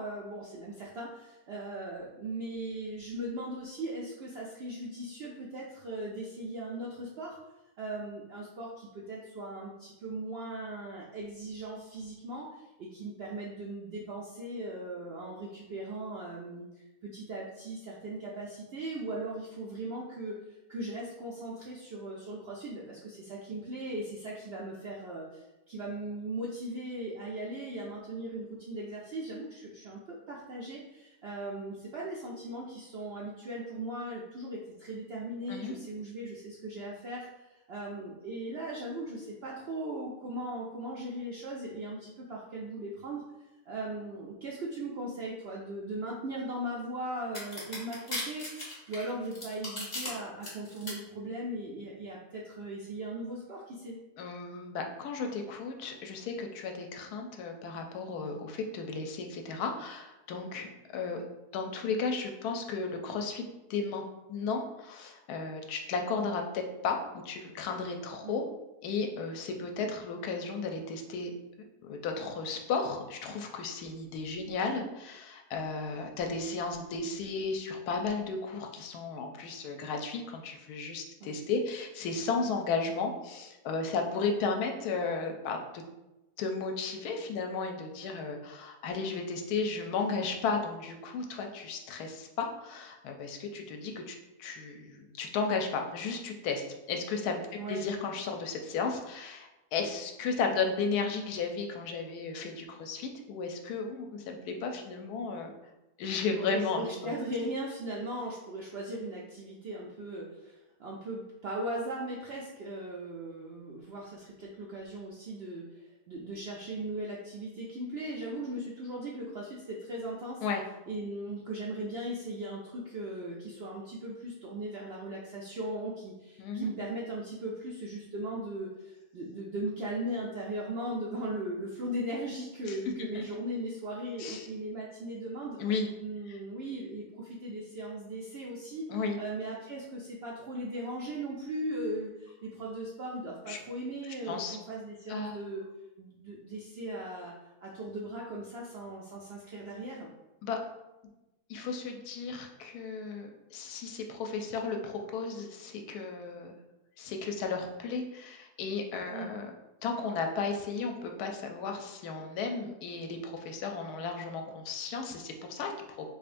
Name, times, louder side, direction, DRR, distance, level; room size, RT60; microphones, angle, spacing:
voice 1, 0.0-7.4 7.8-43.2 43.7-54.0 68.2-68.4 74.5-74.7 81.2-81.3 97.6-97.9 106.3-120.4 120.9-135.6 136.0-138.9 139.2-145.6 146.0-147.3 147.6-150.1 159.1-159.3, right 1 dB, 70° right, -4 dB, 0.6 m, -38 dB
sound 1, 47.3-50.1 50.4-50.9, left 1 dB, 30° left, 1.3 m, -37 dB
voice 2, 54.2-60.7 60.9-61.2 61.5-67.0 67.2-68.4 68.8-71.3 71.8-85.8 86.4-97.4 97.7-105.5 106.0-107.1 120.4-120.6 126.4-126.7 132.7-133.2 134.2-134.5 135.6-135.9 136.3-136.4 138.9-139.2 143.5-143.6 144.2-144.6 145.1-145.4 150.4-150.6 151.5-156.5 157.0-159.5 159.8-166.1, left 4 dB, 85° left, 3 dB, 1.1 m, -34 dB
4.9 x 2.4 x 2.5 m, 0.99 s
omnidirectional pair, 1.6 m